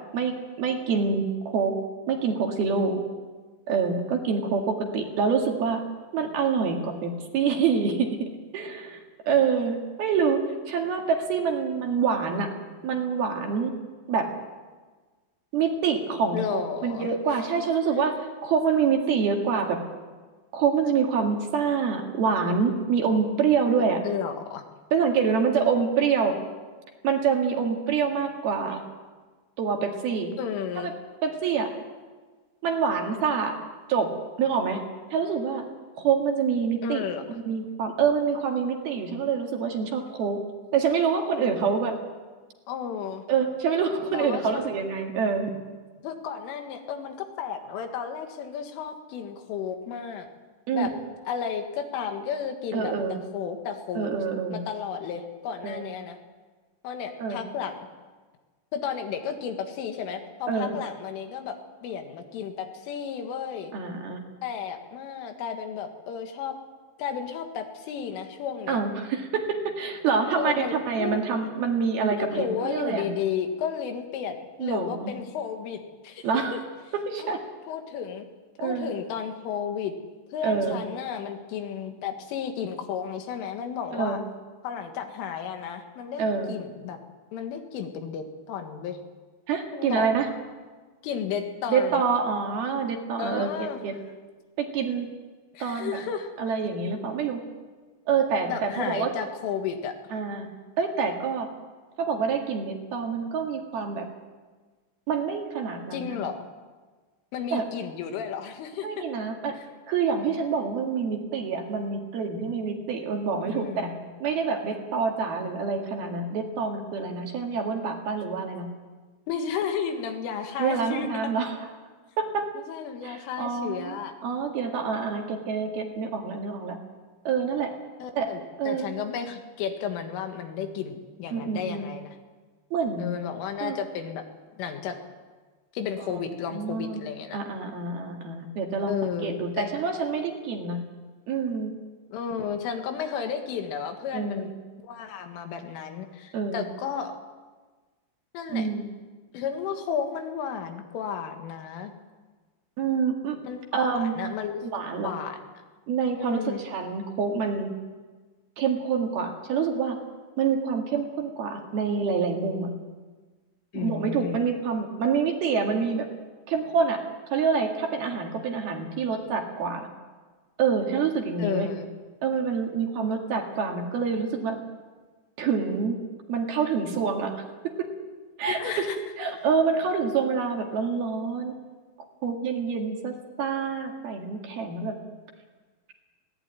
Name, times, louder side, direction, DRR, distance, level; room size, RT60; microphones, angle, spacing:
voice 1, 0.1-1.7 2.1-3.0 3.7-5.8 6.1-8.3 8.5-10.4 10.7-12.5 12.8-13.7 14.1-14.3 15.5-19.8 20.5-24.0 24.9-26.4 27.0-28.8 29.6-30.3 30.8-30.9 31.2-31.7 32.6-33.6 33.9-34.1 34.4-34.8 35.1-35.6 36.0-40.4 40.7-42.0 43.3-45.5 50.7-51.0 52.7-53.2 53.9-54.6 55.6-55.8 57.2-57.4 60.5-60.7 63.7-64.2 68.7-73.1 74.6-75.1 76.2-76.6 76.9-77.4 78.6-78.9 80.4-80.8 83.9-84.2 86.2-86.5 89.5-90.3 91.7-93.5 93.8-93.9 94.6-95.1 95.6-96.0 96.4-97.4 98.1-99.1 100.1-100.5 100.8-101.5 102.0-104.1 105.1-106.2 107.5-107.6 108.8-109.6 109.9-113.9 114.2-118.7 120.6-121.6 122.2-122.5 123.0-124.0 124.2-126.8 127.2-127.7 128.2-128.3 128.6-128.8 131.3-131.9 132.7-133.1 133.6-133.8 136.0-136.1 136.5-137.0 137.3-140.8 141.3-141.7 144.1-144.5 146.3-146.6 148.5-148.8 152.8-153.4 153.7-154.2 154.6-155.1 155.9-157.7 158.6-160.0 160.4-162.7 163.7-166.1 166.5-167.0 167.3-169.9 170.6-171.7 172.2-174.6 175.4-176.0 176.3-177.3 177.8-177.9 178.4-178.9 179.2-181.5 182.2-184.9, right 6 dB, 60° right, 2 dB, 3.4 m, -26 dB
voice 2, 16.3-17.1 24.0-24.7 30.4-30.9 36.8-37.2 42.7-43.3 44.1-44.7 46.0-50.3 50.7-50.9 51.3-54.1 54.5-56.2 56.8-57.9 58.7-63.7 64.4-66.6 67.0-68.8 70.4-71.2 72.2-76.6 77.2-77.4 77.7-78.2 78.6-79.9 80.3-84.2 84.6-87.0 87.3-89.0 89.7-90.1 91.0-92.0 93.2-93.8 95.5-96.3 98.5-99.9 105.9-106.5 107.3-108.9 109.6-109.7 113.4-114.0 119.3-121.3 122.6-124.2 128.0-132.2 133.0-134.2 134.6-135.0 135.7-137.4 138.9-139.7 142.1-144.5 144.9-147.1 148.3-148.7 149.3-151.9 153.4-154.6 154.9-155.4 156.1-156.6 163.7-164.4 171.4-171.9 178.5-179.0, left 7 dB, 85° left, 5 dB, 4.3 m, -33 dB
20.5 x 17.5 x 9.3 m, 1.4 s
omnidirectional pair, 5.6 m